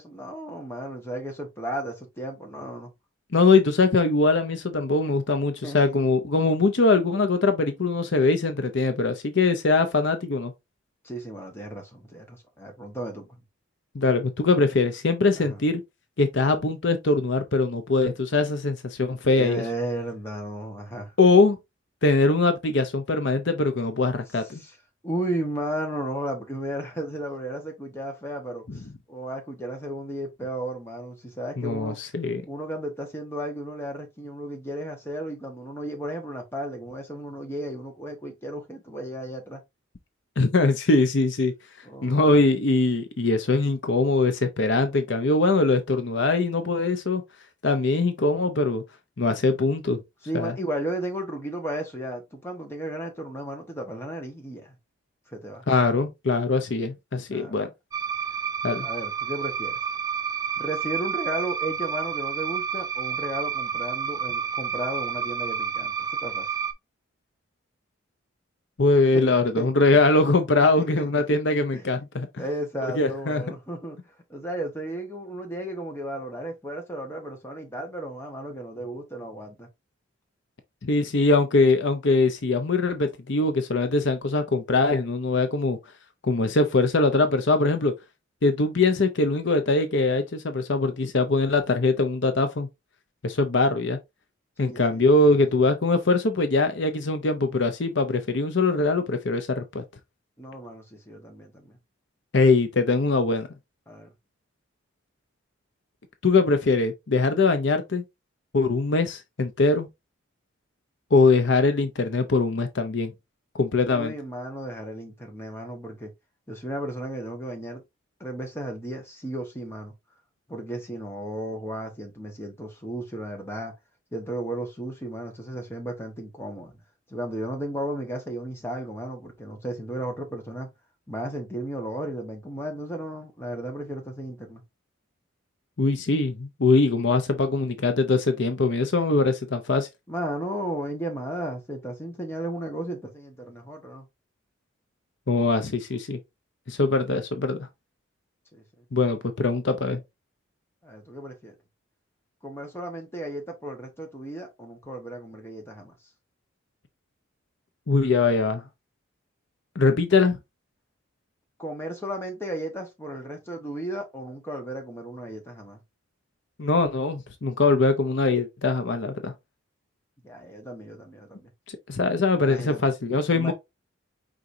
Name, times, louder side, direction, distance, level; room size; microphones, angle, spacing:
voice 1, 0.0-2.9 5.6-6.1 11.0-13.4 15.4-15.6 19.3-21.1 24.5-24.8 25.0-32.0 32.5-39.6 41.8-42.5 50.2-54.7 55.3-55.6 57.3-57.5 58.8-59.8 60.6-66.5 69.1-70.0 70.8-71.4 71.7-71.9 72.4-79.7 94.6-95.0 100.4-101.8 103.9-104.1 113.9-116.1 116.5-117.8 118.2-119.9 120.5-123.7 124.1-126.7 127.1-130.7 131.1-134.6 140.1-144.1 148.5-148.8 150.8-151.5 152.4-155.9 161.6-165.8 170.2-171.5 172.4-172.9 173.3-173.5, right 1 dB, 10° left, 1.1 m, -34 dB
voice 2, 3.3-10.5 13.9-15.8 16.2-19.6 21.2-21.6 22.0-24.6 28.7-28.8 31.6-32.4 40.4-41.5 42.0-47.2 47.6-48.8 49.2-50.0 50.3-50.5 55.7-57.7 58.6-58.9 68.8-72.4 73.0-73.4 80.8-85.8 86.2-87.9 88.4-92.7 93.2-94.0 94.6-99.8 102.3-103.5 106.2-108.0 108.5-109.9 111.1-113.1 113.5-114.1 135.8-139.9 145.3-146.2 146.7-147.7 148.9-150.0 157.9-158.6 159.8-160.4 166.6-169.3 171.9-173.5, left 3 dB, 60° left, 0.6 m, -22 dB
sound 1, 57.9-66.7, right 7 dB, 15° right, 0.4 m, -30 dB
4.9 x 3.7 x 2.7 m
head